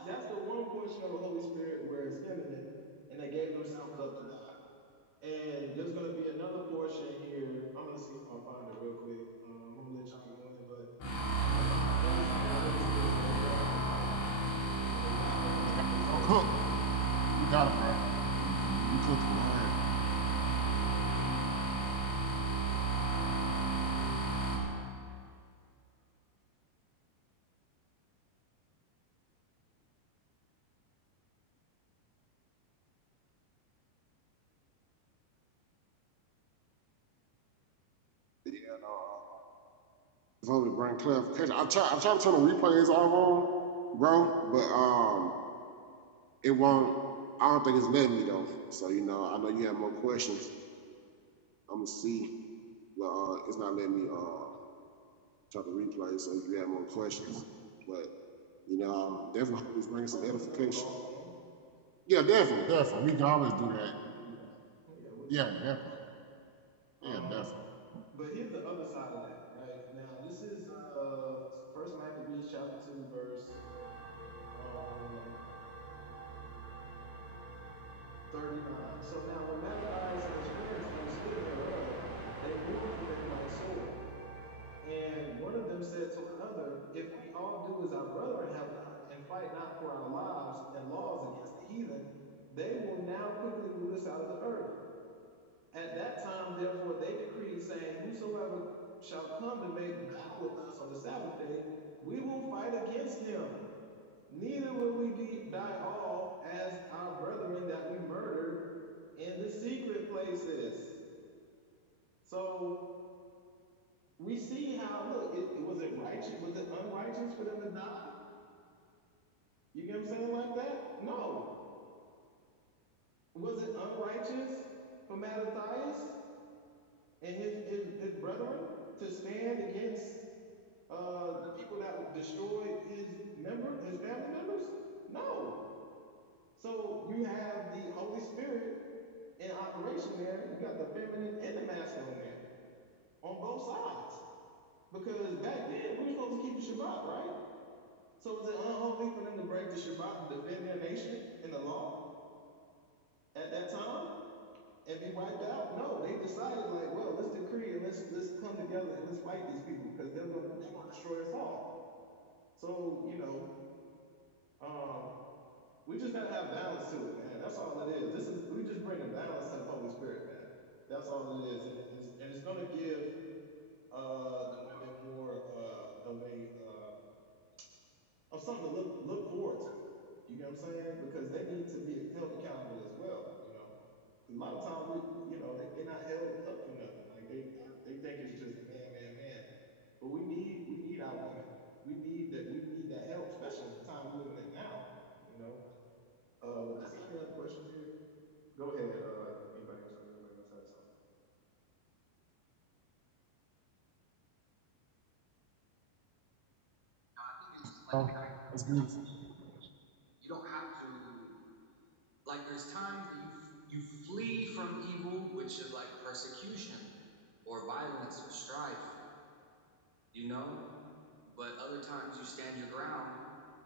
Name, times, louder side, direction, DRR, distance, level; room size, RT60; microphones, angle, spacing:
voice 1, 0.0-2.7 3.1-4.5 5.2-10.9 11.4-14.3 14.9-16.6 60.1-61.3 64.0-64.5 64.9-66.2 67.0-67.6 68.1-71.4 71.7-73.6 74.5-75.4 78.3-82.0 82.4-83.9 84.8-92.1 92.5-94.7 95.7-98.6 99.0-101.6 102.0-103.6 104.3-108.6 109.2-110.8 112.3-112.8 114.2-118.1 119.7-121.5 123.3-124.6 125.1-126.1 127.2-128.7 129.0-130.2 130.9-134.7 135.1-135.6 136.6-138.7 139.4-142.4 143.2-144.2 144.9-147.4 148.2-151.9 153.3-154.1 154.9-161.6 162.6-163.5 164.6-165.1 165.9-170.5 170.9-173.1 173.9-177.0 177.6-177.7 178.3-179.8 180.3-183.7 184.3-189.4 190.0-191.5 191.8-194.8 195.2-195.6 196.4-197.9 198.6-200.8, right 2 dB, 60° right, -1 dB, 4.7 m, -41 dB
sound 1, 11.0-24.5, right 3 dB, 80° left, 7.3 m, -32 dB
voice 2, 16.1-16.4 17.3-18.0 18.4-19.7 38.5-39.4 40.4-43.4 43.9-45.3 46.4-47.0 47.4-48.5 48.7-50.5 51.7-52.3 53.0-54.6 55.5-57.4 57.9-58.1 58.7-60.8 62.1-63.9 65.3-65.8 67.0-67.5 67.9-68.0 207.9-208.1 208.5-208.9, right 8 dB, 85° right, 8 dB, 3.2 m, -30 dB
sound 2, 73.5-85.2, right 2 dB, 45° right, 6.4 m, -45 dB
voice 3, 207.2-208.3 208.7-209.1 210.2-211.3 212.2-213.3 213.7-216.9 217.4-219.0 220.1-220.6 221.2-223.2, right 3 dB, 15° right, -1 dB, 1.5 m, -43 dB
25.5 x 19.0 x 5.5 m, 2.3 s
omnidirectional pair, 5.0 m